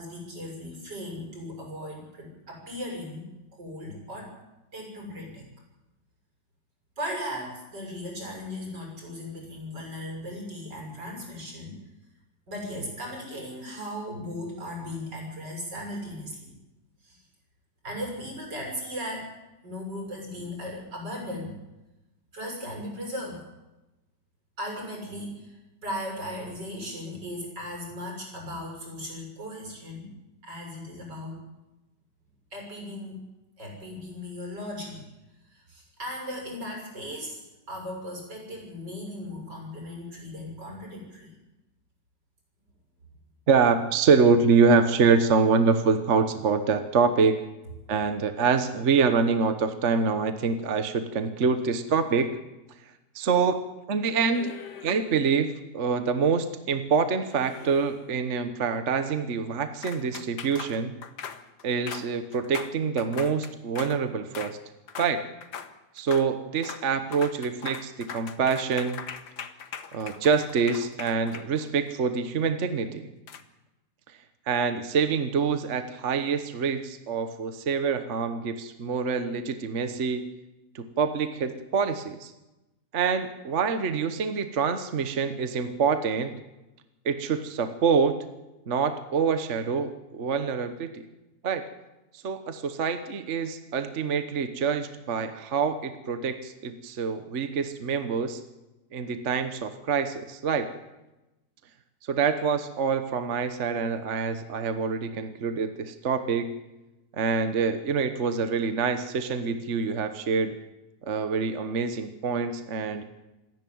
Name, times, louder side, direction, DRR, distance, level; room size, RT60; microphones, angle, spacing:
voice 1, 0.0-4.3 4.7-5.5 7.0-11.8 12.5-16.6 17.0-17.2 17.8-19.3 19.6-21.6 22.3-23.4 24.6-30.1 30.4-31.4 32.5-33.2 33.6-35.0 35.5-37.4 37.7-41.3, left 1 dB, 85° right, 0 dB, 7.2 m, -37 dB
voice 2, 43.5-47.5 47.9-52.3 53.1-53.6 53.9-54.5 54.8-60.9 61.6-64.6 65.0-65.3 65.9-69.0 69.9-73.1 74.5-80.2 80.7-82.3 82.9-86.3 87.0-88.2 88.7-91.0 91.4-91.7 92.1-98.4 98.9-100.7 102.1-106.5 107.1-110.6 111.0-113.0, right 5 dB, 45° right, 9 dB, 1.3 m, -26 dB
Small crowd reactions, 54.3-55.2 57.2-58.2 59.8-64.0 64.4-64.6 64.9-65.2 65.4-65.7 66.0-66.3 66.6-66.9 67.1-71.9 73.3-73.4, left 7 dB, 75° left, 1.8 m, -41 dB
27.0 x 11.0 x 9.4 m, 1.0 s
omnidirectional pair, 1.8 m